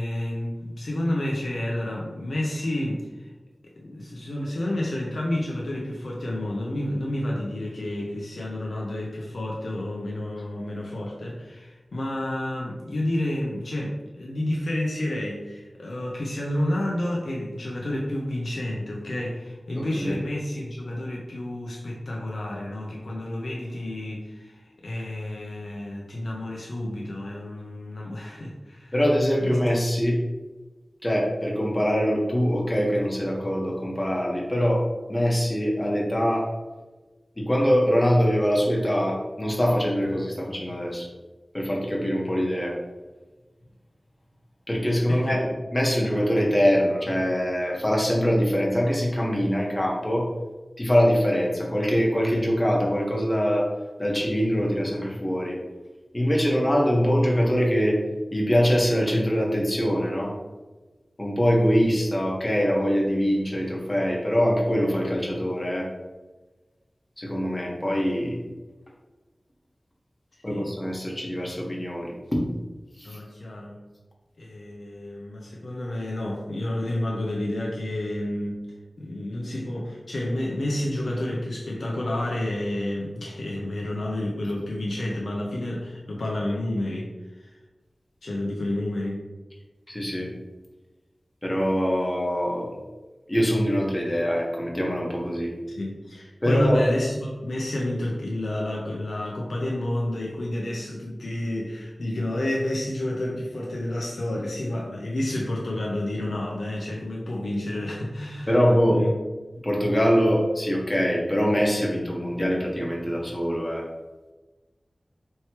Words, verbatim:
Ehm, secondo me, cioè, allora, Messi, eh, s- secondo me sono entrambi i giocatori più forti al mondo. Non mi, non mi va di dire che Cristiano Ronaldo è più forte o meno, meno forte, ma io direi, cioè, li differenzierei. Eh, Cristiano Ronaldo è il giocatore più vincente, ok? E Ok. invece Messi è il giocatore più spettacolare, no? Che quando lo vedi ti, eh, ti innamori subito. È un... Però ad esempio Messi, cioè per compararlo tu, ok che non sei d'accordo a compararli, però Messi all'età di quando Ronaldo aveva la sua età non sta facendo le cose che sta facendo adesso, per farti capire un po' l'idea. Perché secondo Perché? me Messi è un giocatore eterno, cioè farà sempre la differenza, anche se cammina in campo, ti fa la differenza, qualche, qualche giocata, qualcosa da- dal cilindro lo tira sempre fuori. Invece Ronaldo è un po' un giocatore che gli piace essere al centro dell'attenzione, no? Un po' egoista, ok, la voglia di vincere i trofei, però anche quello fa il calciatore, eh, secondo me. Poi, poi Sì, possono esserci diverse opinioni. no, è chiaro. Eh, ma secondo me no, io rimango dell'idea che mh, non si può, cioè Me- Messi è il giocatore più spettacolare e, e Ronaldo è quello più vincente, ma alla fine lo parlano i numeri, cioè lo dicono i numeri. Sì, sì, però io sono di un'altra idea, ecco, mettiamola un po' così. Sì. Poi vabbè, Però adesso Messi ha vinto il- il- la, la Coppa del Mondo e quindi adesso tutti dicono eh, Messi è il giocatore più forte della storia. Sì, ma hai visto il Portogallo di Ronaldo, eh? Cioè come può vincere? Però, boh, Un- Portogallo sì, ok, però Messi ha vinto un mondiale praticamente da solo, eh.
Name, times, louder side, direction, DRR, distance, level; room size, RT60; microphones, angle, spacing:
voice 1, 0.0-3.3 3.8-28.9 29.4-29.6 45.1-45.4 70.5-70.7 73.0-73.8 74.4-78.7 79.0-87.6 88.2-89.2 95.8-108.5 108.9-109.1, left 1 dB, 90° left, -2 dB, 0.6 m, -30 dB
voice 2, 19.8-20.2 28.9-30.2 31.0-34.8 35.1-36.5 37.4-41.1 41.5-42.7 44.7-50.3 50.8-53.7 54.0-55.6 56.1-58.0 58.3-60.3 61.2-65.9 67.2-68.4 70.4-72.4 73.0-73.2 89.9-90.3 91.4-92.7 93.3-95.5 96.4-96.8 108.5-109.0 109.6-113.8, equal, 25° left, -2 dB, 1.1 m, -23 dB
4.5 x 3.2 x 2.9 m, 1.2 s
wide cardioid pair, 45°, 0 cm